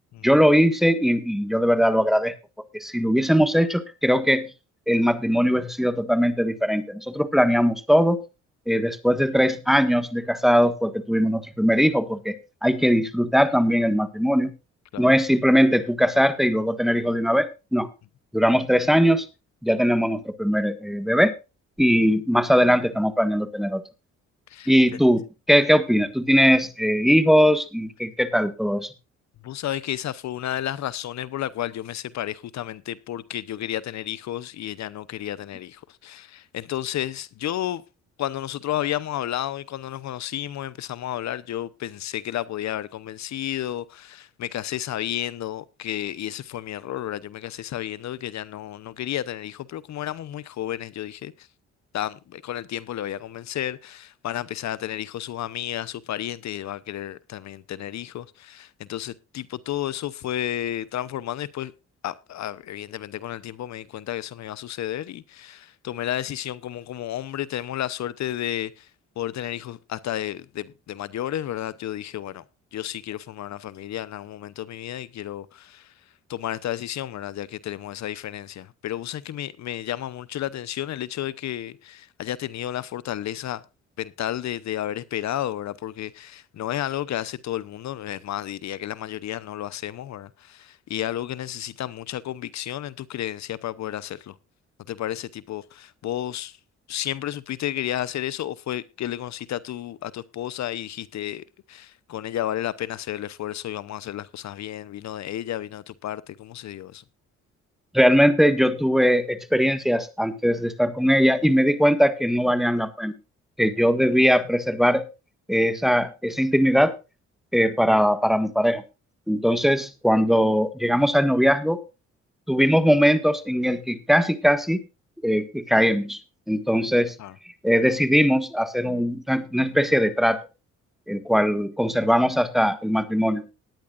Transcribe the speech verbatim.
Yo lo hice y, y yo de verdad lo agradezco, porque si lo hubiésemos hecho, creo que el matrimonio hubiese sido totalmente diferente. Nosotros planeamos todo. Eh, después de tres años de casados fue que tuvimos nuestro primer hijo, porque hay que disfrutar también el matrimonio. Claro. No es simplemente tú casarte y luego tener hijos de una vez. No, duramos tres años, ya tenemos nuestro primer eh, bebé y más adelante estamos planeando tener otro. ¿Y tú, qué, qué opinas? ¿Tú tienes eh, hijos? ¿Y qué, qué tal todo eso? Vos sabés que esa fue una de las razones por la cual yo me separé, justamente porque yo quería tener hijos y ella no quería tener hijos. Entonces, yo, cuando nosotros habíamos hablado y cuando nos conocimos, empezamos a hablar, yo pensé que la podía haber convencido. Me casé sabiendo que, y ese fue mi error, ¿verdad? Yo me casé sabiendo que ella no, no quería tener hijos, pero como éramos muy jóvenes, yo dije, "Ta- con el tiempo le voy a convencer, van a empezar a tener hijos sus amigas, sus parientes, y van a querer también tener hijos". Entonces, tipo, todo eso fue transformando y después, a- a- evidentemente con el tiempo me di cuenta que eso no iba a suceder y tomé la decisión como, como hombre, tenemos la suerte de poder tener hijos hasta de, de- de mayores, ¿verdad? Yo dije, bueno, yo sí quiero formar una familia en algún momento de mi vida y quiero tomar esta decisión, ¿verdad? Ya que tenemos esa diferencia. Pero vos sabés que me, me llama mucho la atención el hecho de que haya tenido la fortaleza mental de, de haber esperado, ¿verdad? Porque no es algo que hace todo el mundo, es más, diría que la mayoría no lo hacemos, ¿verdad? Y es algo que necesita mucha convicción en tus creencias para poder hacerlo. ¿No te parece? Tipo, vos siempre supiste que querías hacer eso o fue que le conociste a tu, a tu esposa y dijiste, con ella vale la pena hacer el esfuerzo y vamos a hacer las cosas bien? ¿Vino de ella, vino de tu parte? ¿Cómo se dio eso? Realmente yo tuve experiencias antes de estar con ella y me di cuenta que no valían la pena, que yo debía preservar esa, esa intimidad eh, para, para mi pareja. Entonces, cuando llegamos al noviazgo, tuvimos momentos en el que casi, casi eh, que caemos. Entonces, Ah, eh, decidimos hacer un- una, una especie de trato, el cual conservamos hasta el matrimonio.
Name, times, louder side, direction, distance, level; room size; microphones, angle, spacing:
voice 1, 0.2-2.3 2.7-4.5 4.9-8.2 8.7-12.4 12.6-14.5 15.0-17.9 18.3-19.2 19.6-21.3 21.8-23.8 24.7-28.9 107.9-113.1 113.6-115.0 115.5-116.9 117.5-118.8 119.3-121.8 122.5-124.8 125.2-126.2 126.5-127.1 127.6-130.4 131.1-133.5, equal, ahead, 1.6 m, -20 dB
voice 2, 29.4-37.8 38.2-51.5 51.9-61.7 62.0-68.9 69.2-72.4 72.7-75.9 76.3-83.6 84.0-94.3 94.9-96.6 96.9-107.0 127.2-127.3, left 12 dB, 65° left, 0.8 m, -32 dB
19.5 x 9.6 x 2.5 m
cardioid pair, 90°, 30 cm